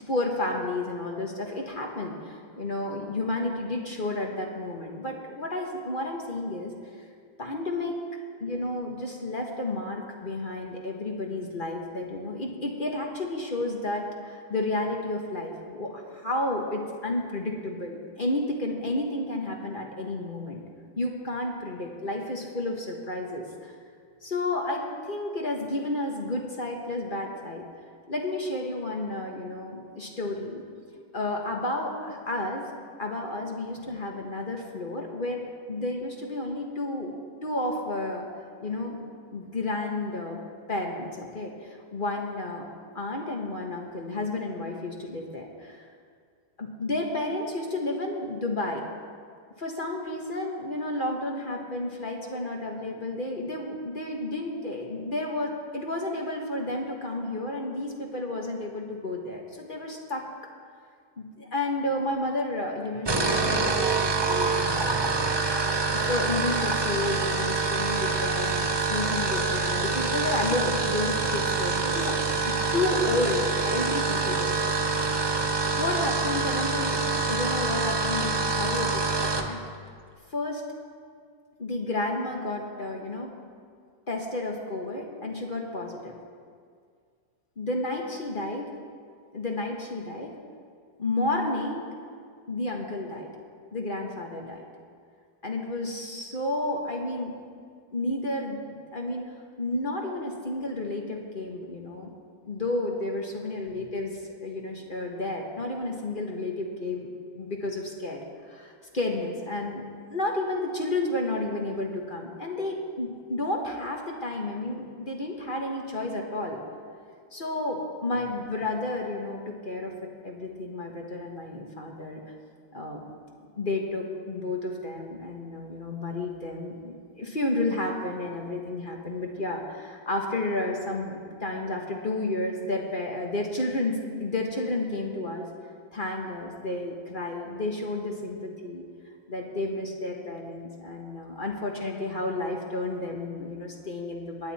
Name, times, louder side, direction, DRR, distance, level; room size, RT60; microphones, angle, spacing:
voice 1, 0.0-6.7 7.4-8.0 8.4-20.6 21.0-23.7 24.2-27.6 28.1-30.6 31.1-32.7 33.0-37.1 37.4-38.3 38.6-39.0 39.3-40.4 40.7-42.7 42.9-45.9 46.6-48.8 49.6-60.2 61.2-65.4 65.9-75.0 75.8-79.6 80.3-80.6 81.6-83.4 84.1-86.1 87.6-88.7 89.3-90.3 91.0-91.9 92.5-93.3 93.7-94.6 95.4-97.4 97.9-98.6 98.9-102.1 102.4-107.1 107.3-108.2 108.5-109.8 110.1-116.6 117.3-122.2 122.7-123.0 123.6-135.5 135.9-138.8 139.3-144.5, left 2 dB, 40° left, 0 dB, 1.4 m, -31 dB
sound 1, 62.9-79.5, right 4 dB, 25° right, 0.6 m, -26 dB
21.5 x 9.1 x 4.2 m, 2.1 s
omnidirectional pair, 1.5 m